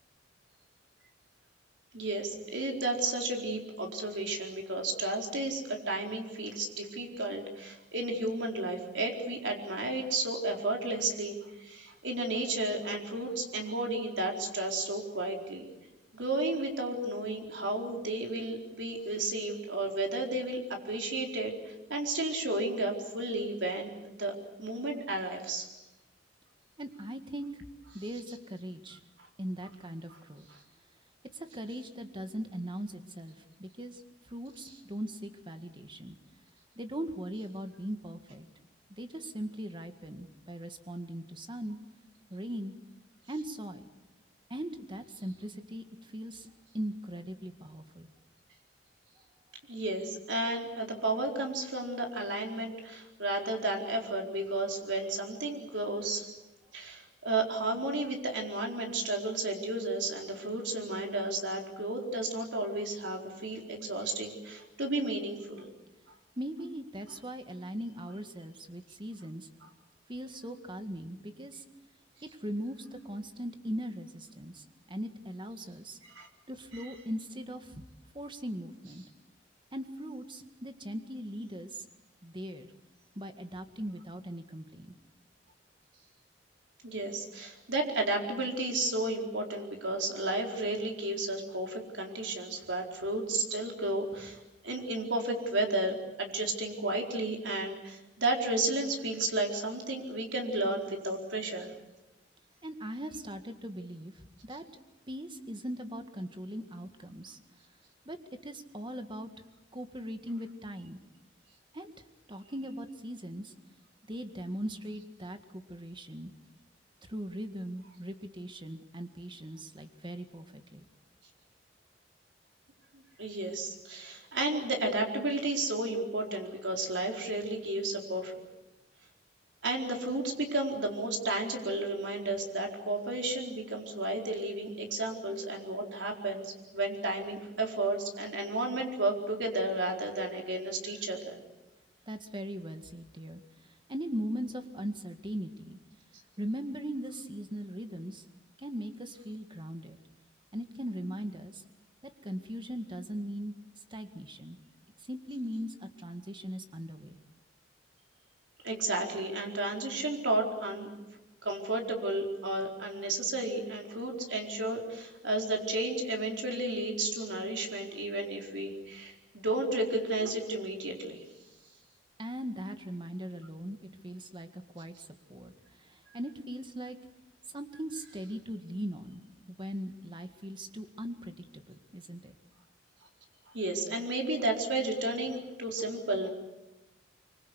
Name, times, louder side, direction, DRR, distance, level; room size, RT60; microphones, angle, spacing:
voice 1, 1.9-15.6 16.1-24.3 24.6-25.7 49.7-56.2 56.7-65.7 76.0-76.3 86.8-101.7 122.9-128.4 129.6-141.4 158.6-160.9 161.4-171.2 183.5-186.3, right 2 dB, 85° right, 2 dB, 4.5 m, -33 dB
voice 2, 26.8-27.6 27.9-29.0 29.4-30.5 31.3-36.2 36.8-38.5 38.9-41.8 42.3-42.7 43.3-43.9 44.5-46.5 46.7-48.1 66.4-69.5 70.1-71.6 72.2-76.0 76.5-77.8 78.1-79.0 79.7-81.9 82.2-82.7 83.2-84.9 102.6-104.6 105.1-107.4 108.1-108.2 108.4-109.3 109.7-111.0 111.7-111.9 112.3-113.5 114.1-116.3 117.1-120.9 142.1-143.4 143.9-145.8 146.4-148.3 148.6-150.0 150.5-151.6 152.0-153.5 153.9-154.6 155.0-157.2 172.2-177.0 177.5-179.2 179.5-182.3, equal, 25° right, 8 dB, 1.8 m, -40 dB
26.0 x 24.5 x 8.2 m, 0.99 s
head